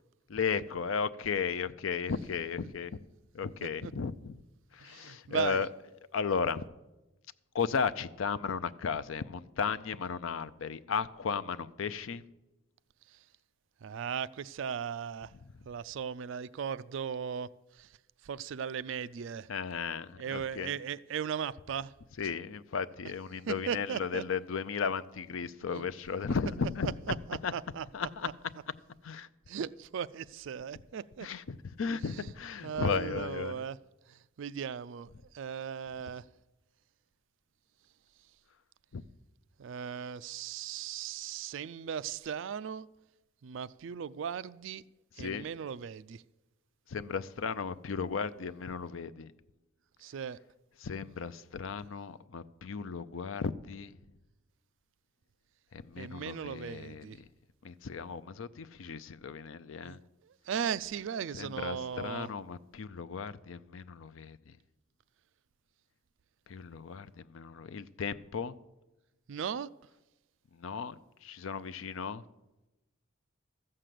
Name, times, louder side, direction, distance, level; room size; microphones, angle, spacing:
voice 1, 0.3-3.0 3.3-4.4 4.7-5.7 6.1-6.6 7.5-12.2 19.5-20.7 22.2-26.9 27.4-27.5 27.9-28.3 29.0-29.3 31.2-33.6 38.9-39.0 45.2-45.5 46.9-49.3 50.8-53.9 55.7-57.1 57.6-60.0 61.3-64.4 66.5-68.5 70.6-72.2, left 6 dB, 70° left, 0.5 m, -35 dB
voice 2, 3.6-3.9 4.8-5.7 13.1-13.2 13.8-15.3 15.7-18.0 18.2-19.5 20.2-21.9 23.5-24.2 25.7-25.9 27.1-27.9 28.2-28.3 29.5-31.3 31.9-32.3 32.6-33.8 34.1-36.3 39.6-42.9 43.4-44.8 45.2-46.2 50.0-50.4 56.0-57.2 59.8-62.3 69.3-69.7, right 7 dB, 60° right, 0.4 m, -37 dB
14.0 x 6.6 x 7.6 m
head